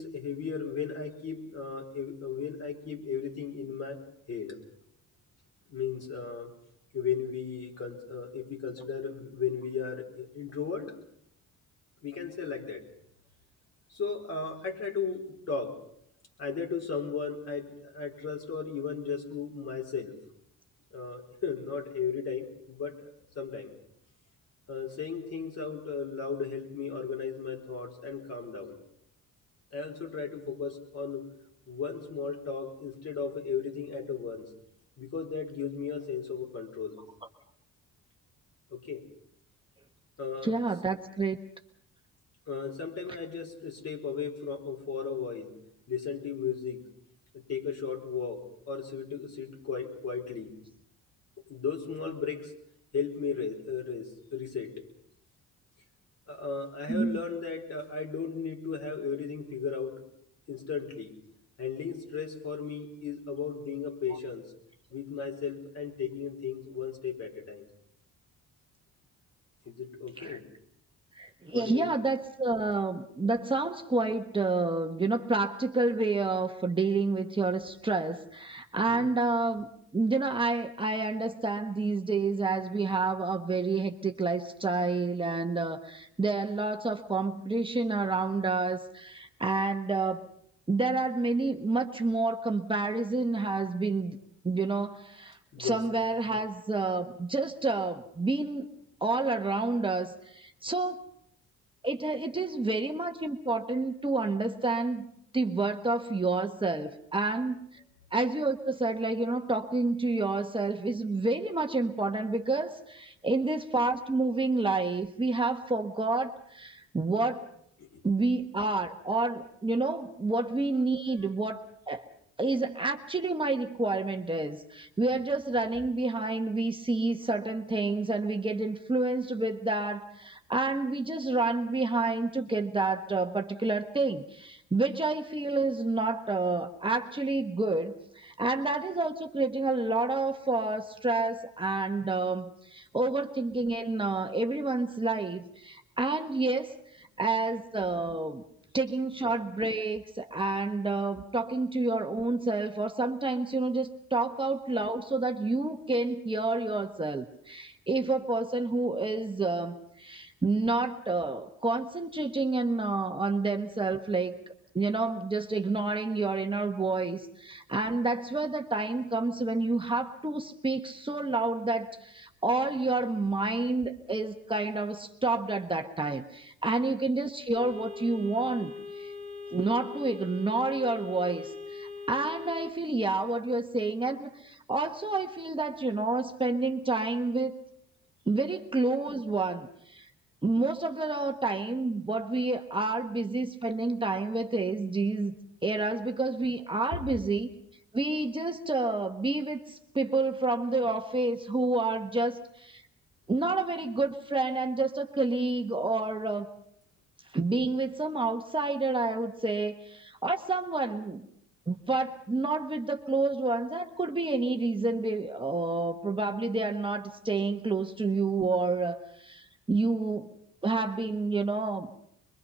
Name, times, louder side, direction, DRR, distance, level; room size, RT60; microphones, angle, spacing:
voice 1, 0.0-4.0 4.3-4.6 5.7-6.5 6.9-10.9 12.0-12.8 13.9-15.8 16.4-20.2 20.9-23.1 23.3-23.8 24.7-28.8 29.7-31.3 31.7-34.5 35.0-37.0 38.7-39.0 40.2-40.5 42.5-45.5 45.9-46.8 47.3-50.5 51.5-52.5 52.9-54.9 56.3-60.0 60.5-61.2 61.6-64.5 64.9-67.6 69.7-70.5 71.5-71.9 78.9-79.1 95.5-95.8 117.8-118.0, left 6 dB, 55° left, 2 dB, 4.5 m, -35 dB
voice 2, 40.4-41.4 56.9-57.2 70.2-70.4 71.1-90.2 90.7-94.2 94.4-98.7 99.0-101.0 101.8-105.1 105.3-107.6 108.1-117.4 118.0-122.0 122.4-148.4 148.7-164.4 164.7-179.1 179.5-187.5 188.3-190.1 190.4-195.3 195.6-197.5 197.9-202.8 203.3-206.5 207.3-211.3 211.7-220.3 220.6-221.9, right 3 dB, 15° right, 4 dB, 1.4 m, -29 dB
sound 1, 177.6-182.7, left 4 dB, 25° left, 2.5 m, -41 dB
23.0 x 23.0 x 5.6 m, 0.72 s
cardioid pair, 90°, 30 cm